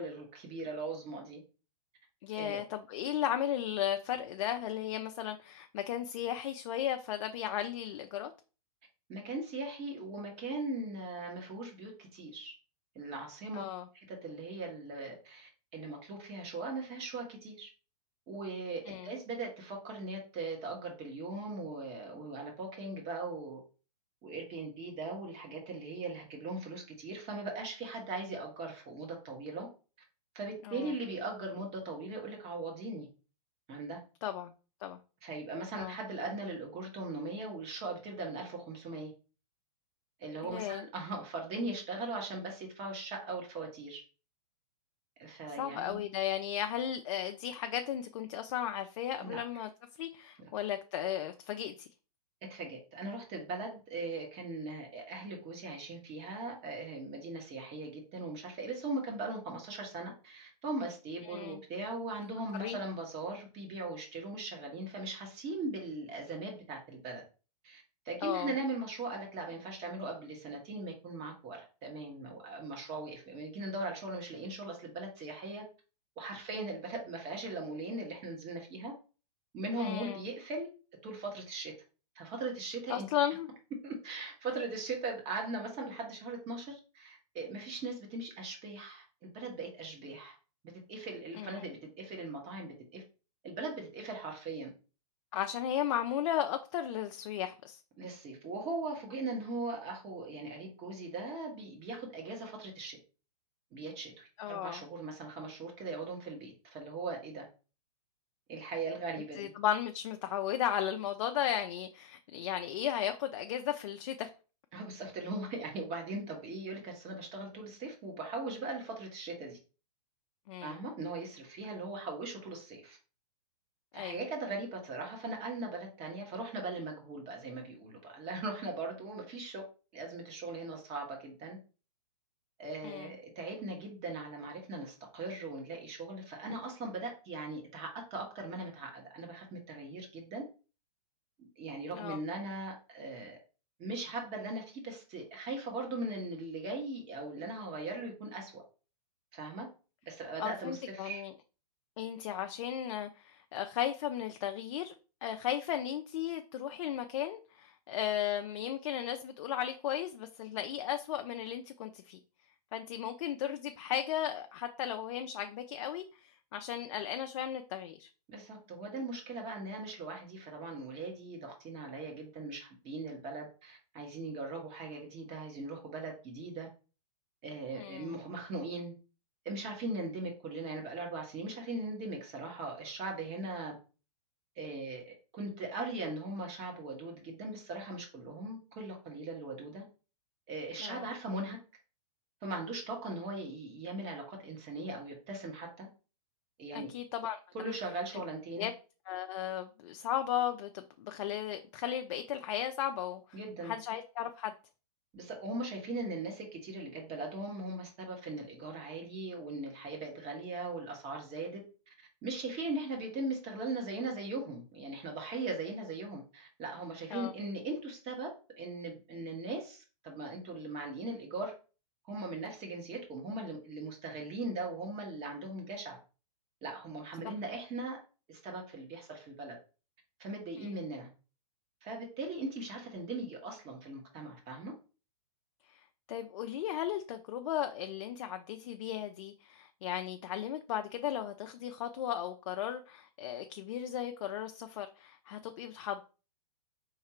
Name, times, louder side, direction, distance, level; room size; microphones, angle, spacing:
voice 1, 0.0-1.4 2.3-2.6 9.1-12.5 12.9-13.6 13.9-17.7 18.3-23.6 24.2-29.7 30.3-33.1 33.7-34.0 35.2-39.1 40.2-44.0 45.2-46.0 49.2-49.4 50.4-50.5 52.5-67.2 67.6-75.6 76.2-78.9 79.5-80.7 81.0-81.7 82.1-83.1 83.8-90.3 90.6-93.0 93.4-94.7 98.0-103.0 103.7-107.5 108.5-109.5 114.7-119.6 120.6-123.0 123.9-129.6 129.9-131.6 132.6-140.4 141.4-143.4 143.8-148.6 149.3-149.7 150.0-151.2 168.3-176.7 177.4-178.9 179.4-183.7 184.5-189.8 190.5-191.6 192.4-195.9 196.6-196.9 197.5-198.7 203.3-203.8 205.1-211.6 212.2-221.5 222.1-226.0 226.6-228.0 228.3-229.6 230.2-231.1 231.8-234.7, right 2 dB, 30° right, 1.5 m, -39 dB
voice 2, 2.2-8.3 13.5-13.8 18.9-19.1 30.6-30.9 34.2-34.5 34.8-35.0 35.8-35.9 40.4-40.8 45.6-49.7 50.0-51.9 61.3-61.6 62.6-62.8 68.2-68.5 79.8-80.2 82.9-83.5 91.3-91.6 95.3-97.8 104.4-104.8 109.4-114.3 120.5-120.8 123.9-124.2 132.8-133.2 141.9-142.2 150.4-151.3 152.0-154.9 155.2-162.2 162.7-168.1 177.8-178.2 190.8-191.1 196.7-197.4 197.6-197.7 198.1-198.2 198.6-198.7 199.1-203.4 203.6-204.5 217.1-217.3 227.2-227.3 230.6-230.7 235.7-235.8 236.1-246.0, left 11 dB, 50° left, 0.4 m, -35 dB
4.6 x 3.3 x 2.9 m
hypercardioid pair, 135°, 20 cm